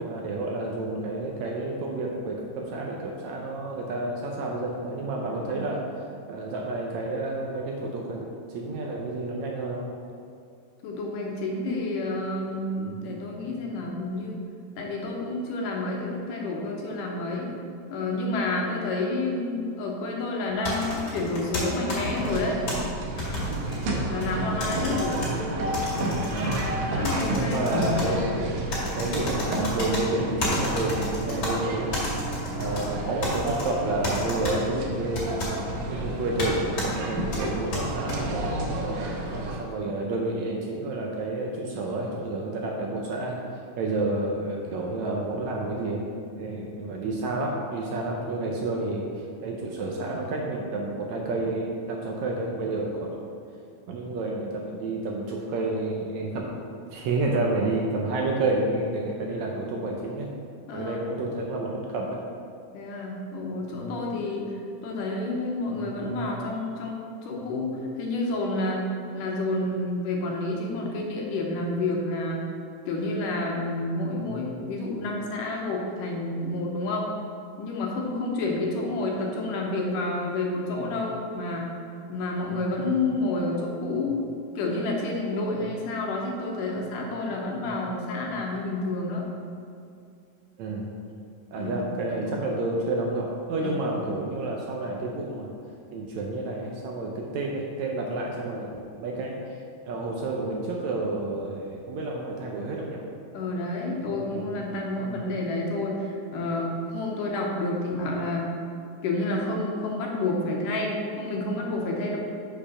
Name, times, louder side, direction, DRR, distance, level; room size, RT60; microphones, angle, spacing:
voice 1, 0.0-8.2 8.5-9.9 24.3-24.6 26.3-26.6 27.3-28.3 28.9-31.9 32.5-39.1 39.6-46.1 46.4-53.3 53.9-56.5 56.9-60.3 60.7-62.2 90.6-90.9 91.5-95.5 95.9-99.6 99.9-103.0, right 2 dB, 75° right, -1 dB, 1.8 m, -30 dB
voice 2, 5.2-5.7 10.8-14.4 14.8-17.5 17.9-22.6 24.1-25.2 26.9-27.6 60.7-61.0 62.7-64.5 64.8-68.8 69.1-72.4 72.9-77.1 77.6-81.7 82.1-84.2 84.6-89.3 91.6-92.4 93.6-93.8 103.3-108.5 109.0-112.2, left 2 dB, 80° left, -1 dB, 2.5 m, -29 dB
Keyboard mashing (laptop), 20.6-22.7 23.2-24.3 24.6-25.3 25.7-26.6 27.0-28.1 28.7-30.0 30.4-31.5 31.9-32.9 33.2-33.7 34.0-34.5 35.1-35.5 36.4-36.5 36.8-36.9 37.3-38.2, left 1 dB, 40° left, 2.7 m, -31 dB
elisir backstage lyric edit, 22.0-39.6, right 1 dB, 90° right, 2.7 m, -31 dB
6.8 x 5.1 x 5.6 m, 2.4 s
omnidirectional pair, 3.8 m